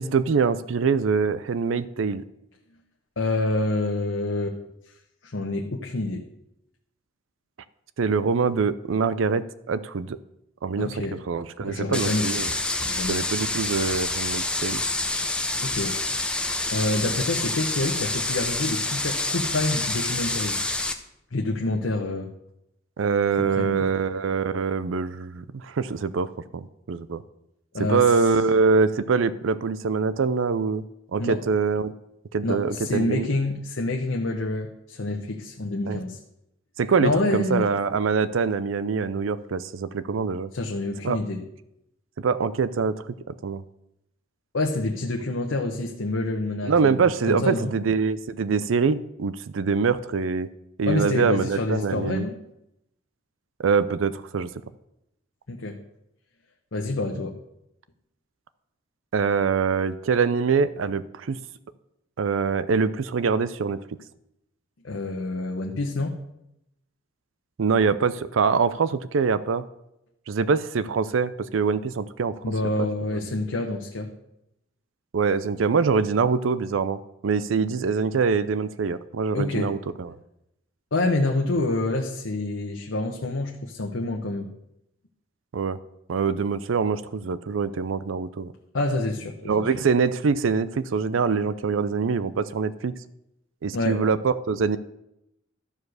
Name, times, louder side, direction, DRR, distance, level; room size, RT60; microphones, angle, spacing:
voice 1, 0.0-2.2 8.0-10.2 10.6-12.5 13.1-14.8 23.0-27.2 27.9-30.8 31.1-31.9 32.3-33.3 35.9-36.0 36.8-40.5 41.0-41.2 42.2-42.9 43.3-43.6 46.6-50.5 50.8-52.3 53.6-54.5 59.1-61.4 62.2-63.8 67.6-69.6 70.3-73.2 75.1-80.2 85.5-85.8 86.1-88.5 89.5-92.9 93.6-94.8, right 5 dB, 85° right, 15 dB, 0.5 m, -24 dB
voice 2, 3.2-4.6 5.2-6.2 10.8-11.2 11.6-12.4 12.7-13.2 15.6-16.0 16.7-20.7 21.3-22.3 23.4-23.9 27.7-28.0 31.2-31.4 32.4-36.2 37.0-37.7 40.5-41.4 44.5-47.0 47.3-47.7 50.9-52.3 55.5-55.8 56.7-57.4 64.8-66.2 72.4-74.1 79.3-79.7 80.9-84.5 88.7-89.7 93.7-94.0, left 2 dB, 80° left, 1 dB, 0.9 m, -27 dB
sound 1, 11.9-20.9, left 2 dB, 5° left, 0.7 m, -27 dB
13.0 x 4.8 x 6.3 m, 0.84 s
head